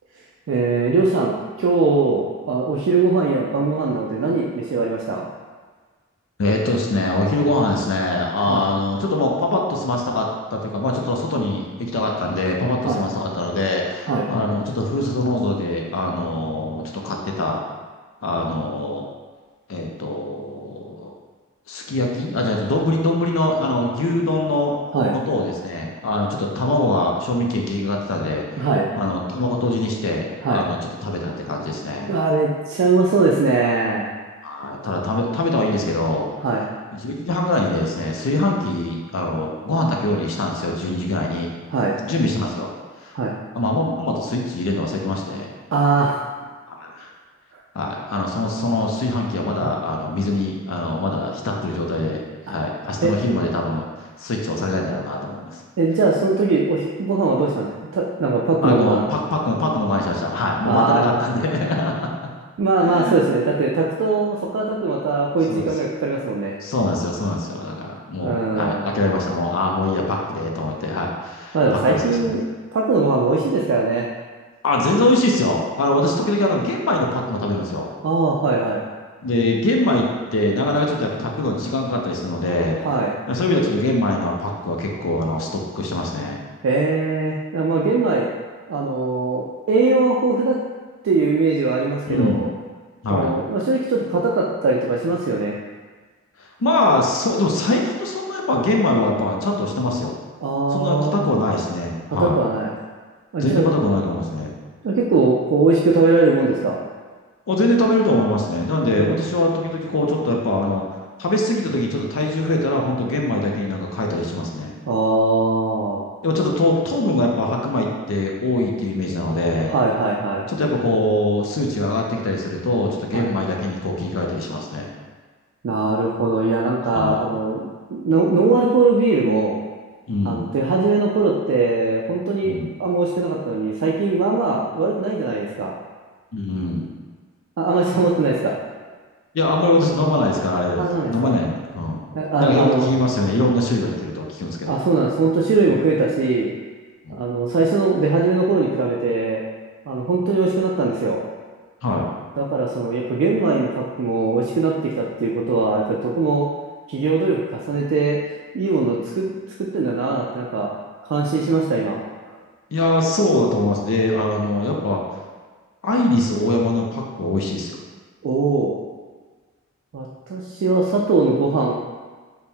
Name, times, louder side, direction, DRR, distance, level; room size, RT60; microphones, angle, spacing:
voice 1, 0.5-5.3 8.5-8.6 12.8-13.0 14.1-14.2 24.9-25.2 28.6-28.9 30.4-30.6 32.1-34.1 36.4-36.7 41.7-41.9 43.1-43.3 45.7-46.2 49.6-49.7 52.5-52.6 53.0-53.1 55.8-59.0 60.6-61.2 62.6-66.5 68.2-68.8 71.5-72.5 72.7-74.1 78.0-78.8 82.8-83.1 86.6-88.3 88.7-90.6 91.0-92.5 93.1-95.6 100.4-101.3 102.2-102.7 103.3-103.6 104.8-106.8 108.9-109.2 114.9-116.1 119.7-120.5 123.1-123.3 125.6-129.6 130.2-135.7 137.6-138.5 140.8-141.3 142.1-142.9 144.7-146.5 147.1-149.4 149.9-151.2 152.4-156.5 156.9-158.2 158.5-159.3 159.6-160.7 161.0-162.0 168.2-168.7 169.9-171.7, right 3 dB, 70° right, -2 dB, 0.3 m, -20 dB
voice 2, 6.4-17.6 18.2-19.1 19.7-21.1 21.7-24.8 25.1-28.7 28.9-32.1 34.4-36.3 36.9-41.5 42.0-42.7 43.0-43.1 43.5-45.5 46.7-47.1 47.7-53.9 54.2-55.6 58.6-62.1 62.8-63.3 65.5-65.7 66.6-72.4 74.6-77.9 79.2-82.8 83.3-86.4 92.1-92.4 93.0-93.3 96.6-100.1 100.7-102.4 103.4-104.5 107.5-110.8 111.2-114.7 116.2-119.7 120.5-124.9 126.9-127.2 130.1-130.4 132.4-132.7 136.3-136.9 139.3-142.0 142.4-144.7 147.0-147.2 151.8-152.1 162.7-165.0 165.8-167.8, left 2 dB, 80° left, 1 dB, 0.4 m, -22 dB
3.4 x 2.1 x 4.2 m, 1.4 s
head